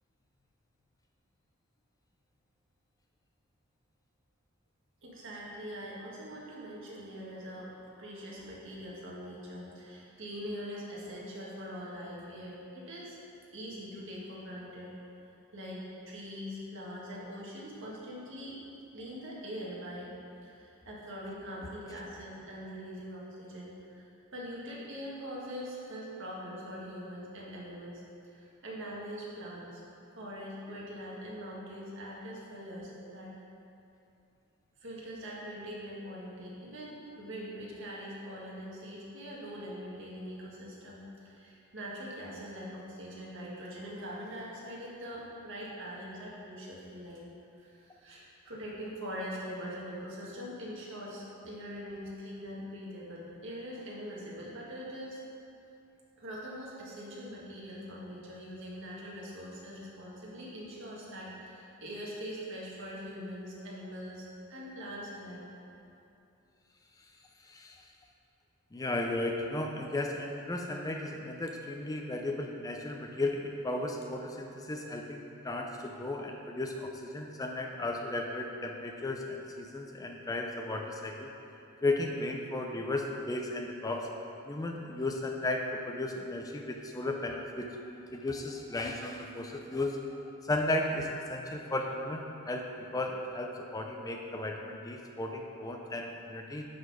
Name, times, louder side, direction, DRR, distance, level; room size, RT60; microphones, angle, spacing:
voice 1, 5.0-13.2 13.5-15.1 15.5-18.6 18.9-20.1 20.4-24.1 24.3-28.0 28.3-29.8 30.1-33.3 34.8-47.2 47.6-55.2 56.2-65.5, equal, 65° right, -5 dB, 1.7 m, -43 dB
voice 2, 67.5-67.8 68.7-81.3 81.8-84.1 84.5-87.7 88.1-90.0 90.4-92.6 92.9-96.7, left 2 dB, 15° left, 2 dB, 0.5 m, -35 dB
10.5 x 4.1 x 4.8 m, 2.7 s
head